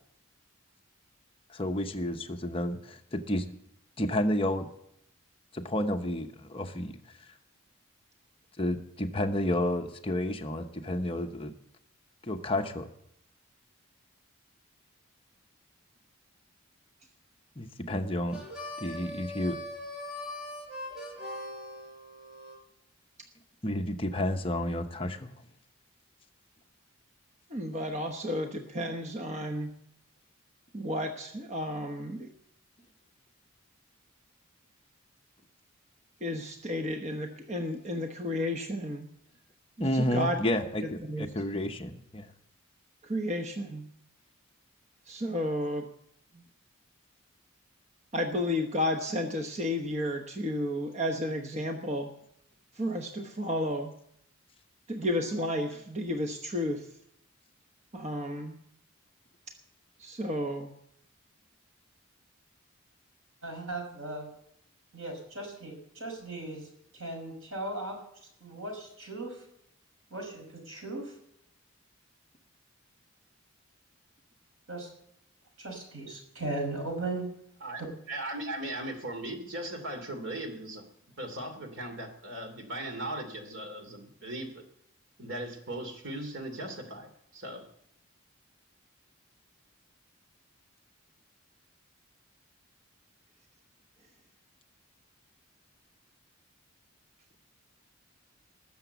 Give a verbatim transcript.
So which is就是 the the de depend your the point of view of view, the depend your situation or depend your your culture. It depends on the if you it depends on your culture. But also it depends on what um, is stated in the in in the creation. Mm-hmm. God, yeah, a, a creation, yeah, creation. So I believe God sent a Savior to as an example for us to follow, to give us life, to give us truth. Um, so I have uh, yes, justice. Justice can tell us what's truth. What should the truth? Just justice can open. I, I mean, I mean, I mean, for me, justified true belief is a philosophical concept, uh, defining knowledge as a, as a belief that is both truth and justified. So.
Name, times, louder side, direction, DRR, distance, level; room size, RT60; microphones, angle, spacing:
voice 1, 1.5-3.6 4.0-4.7 5.5-6.9 7.2-7.3 8.6-11.5 12.2-12.9 17.6-18.4 18.8-19.6 23.6-25.3 39.8-42.3, left 1 dB, 25° left, 5 dB, 0.9 m, -31 dB
Harmonica, 18.3-22.6, left 1 dB, 5° right, 4.5 m, -41 dB
voice 2, 27.5-29.7 30.7-32.3 36.2-39.1 39.9-40.4 41.0-41.3 41.5-41.6 43.0-43.9 45.1-45.9 48.1-52.1 52.8-53.9 54.9-56.9 57.9-58.6 60.0-60.7, left 1 dB, 30° right, 4 dB, 1.0 m, -32 dB
voice 3, 63.4-64.3 64.9-66.7 66.9-68.0 68.4-69.4 70.1-71.1 74.7-74.9 75.6-77.3, right 2 dB, 80° right, 1 dB, 5.8 m, -37 dB
voice 4, 78.1-80.9 81.2-84.6 85.2-87.6, right 1 dB, 60° right, 5 dB, 2.7 m, -38 dB
19.5 x 7.0 x 8.1 m, 0.73 s
head